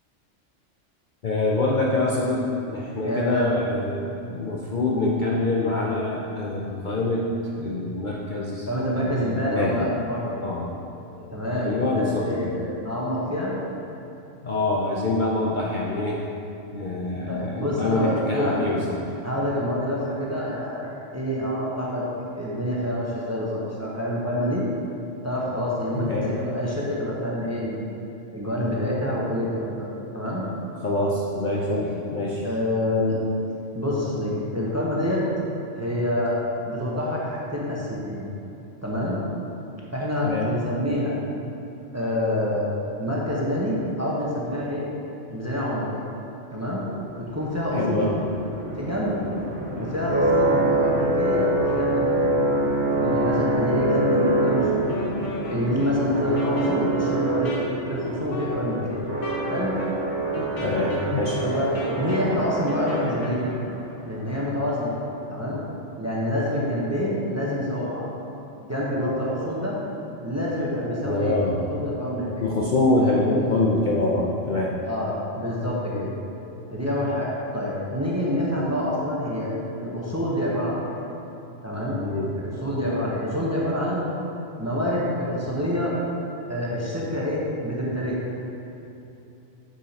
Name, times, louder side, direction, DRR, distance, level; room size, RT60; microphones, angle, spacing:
voice 1, 1.2-7.3 7.6-8.7 9.0-9.8 10.4-10.7 11.1-12.6 14.4-16.2 16.7-18.9 25.9-26.3 30.8-32.4 40.2-40.5 47.7-48.2 60.4-61.4 71.0-71.6 72.4-74.7 75.9-76.1 76.4-76.7 82.0-82.3, left 2 dB, 50° left, -4 dB, 0.7 m, -25 dB
voice 2, 3.0-3.5 8.7-10.3 11.3-13.5 17.3-18.6 19.2-22.0 22.4-24.6 25.2-27.8 28.3-29.8 30.1-30.4 32.4-33.2 33.7-35.2 35.8-36.4 36.7-38.2 38.8-39.2 39.9-41.2 41.9-42.6 43.0-44.8 45.3-46.0 46.5-46.8 47.2-48.1 48.8-49.2 49.8-52.2 52.9-54.9 55.5-57.5 57.9-59.0 59.5-59.7 60.6-60.8 61.4-61.7 62.0-63.5 64.1-64.9 65.3-65.6 66.0-68.1 68.7-69.8 70.2-72.5 74.8-76.1 76.7-79.5 79.8-80.8 81.6-82.0 82.4-84.0 84.6-85.9 86.5-88.2, equal, 15° right, -5 dB, 0.9 m, -27 dB
sound 1, 47.3-63.5, right 1 dB, 55° right, 1.7 m, -26 dB
Wind instrument woodwind instrument, 54.8-63.5, left 1 dB, 75° left, 1.2 m, -36 dB
7.3 x 7.1 x 2.9 m, 2.8 s
omnidirectional pair, 1.3 m